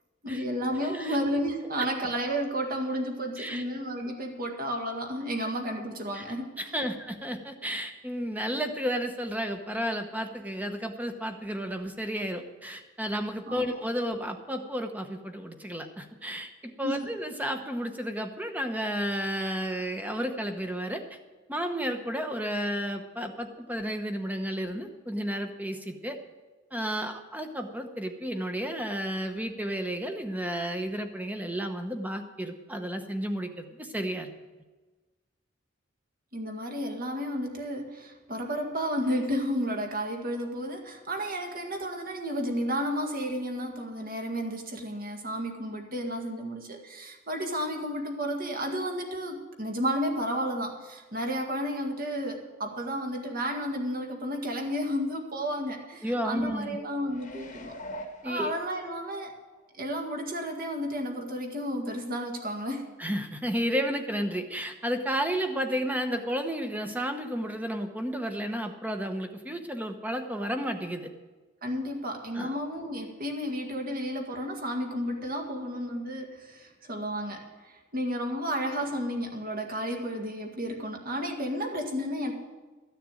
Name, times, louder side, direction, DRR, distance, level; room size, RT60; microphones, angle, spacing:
voice 1, 0.2-6.9 13.5-13.6 16.8-17.0 36.3-57.7 58.2-59.3 59.8-62.8 71.6-77.4 77.9-82.3, equal, 50° right, 2 dB, 1.9 m, -32 dB
voice 2, 0.8-1.2 1.8-1.9 3.4-3.6 6.1-6.2 6.6-21.0 21.5-26.2 26.7-34.3 56.0-56.8 58.2-58.5 63.0-71.1 72.3-72.6, equal, 10° right, 6 dB, 1.0 m, -32 dB
sound 1, 57.1-59.2 59.7-59.8, equal, 40° left, 1.2 m, -43 dB
13.5 x 6.7 x 9.0 m, 1.3 s
head